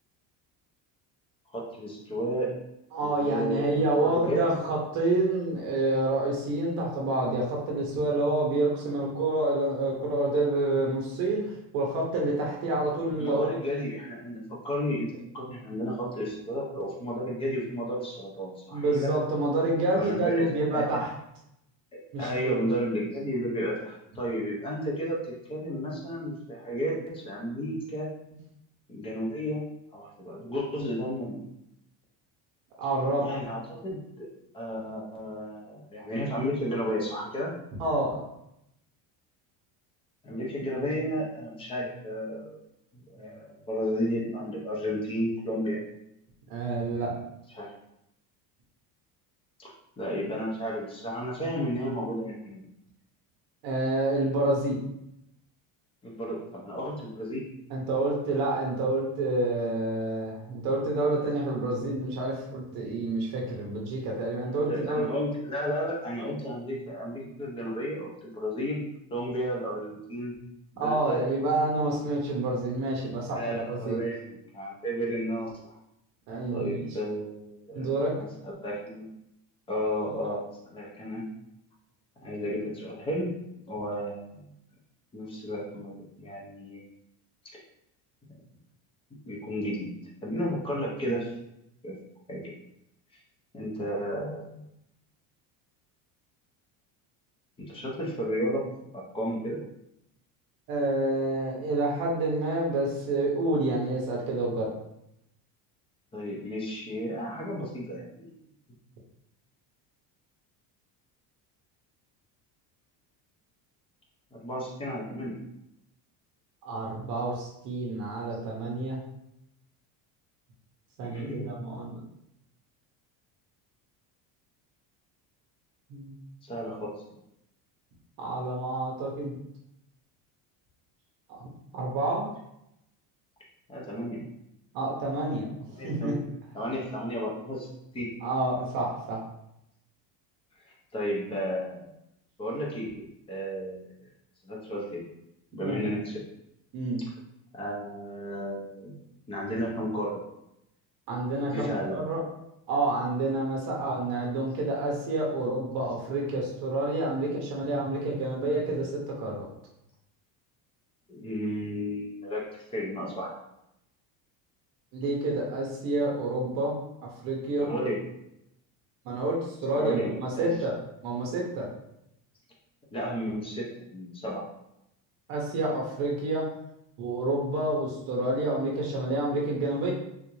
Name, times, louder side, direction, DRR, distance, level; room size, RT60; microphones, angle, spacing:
voice 1, 1.5-2.5 3.0-4.6 13.2-19.1 19.9-20.5 20.7-20.8 21.9-28.1 28.9-29.6 29.9-31.4 33.2-34.3 34.5-37.5 40.2-42.6 42.9-45.8 46.9-47.0 47.5-47.7 49.6-49.7 50.0-52.6 56.0-57.4 64.4-70.3 70.8-71.5 73.3-75.8 76.5-77.9 78.2-79.1 79.7-81.2 82.2-83.3 83.7-84.4 85.1-86.8 89.3-89.9 90.2-91.3 91.8-91.9 92.3-92.5 93.5-94.6 97.6-98.6 98.9-99.6 106.1-108.4 114.3-115.4 121.0-121.5 126.4-127.0 133.7-134.2 135.7-136.2 136.5-137.7 137.9-138.1 140.9-141.9 142.4-142.9 143.3-143.8 144.4-145.0 145.5-146.2 147.5-149.0 149.3-150.2 151.5-152.0 161.1-163.3 167.6-168.0 169.8-170.5 172.9-174.4, equal, 15° left, -3 dB, 0.6 m, -33 dB
voice 2, 2.9-13.5 18.7-21.1 22.1-22.6 32.8-33.2 37.8-38.2 46.5-47.1 53.6-54.8 57.7-65.1 70.8-74.0 76.3-76.8 77.7-78.1 100.7-104.7 116.6-119.0 121.0-122.0 125.9-126.2 128.2-129.4 131.4-131.5 131.7-132.3 134.7-135.5 135.8-136.2 138.2-139.2 145.6-145.9 146.7-147.0 151.1-152.2 152.7-159.5 164.9-166.8 167.2-167.7 169.0-170.7 171.0-171.7 175.3-176.4 177.0-179.9, right 2 dB, 55° right, -2 dB, 0.8 m, -28 dB
3.5 x 2.5 x 3.0 m, 0.81 s
cardioid pair, 160°, 42 cm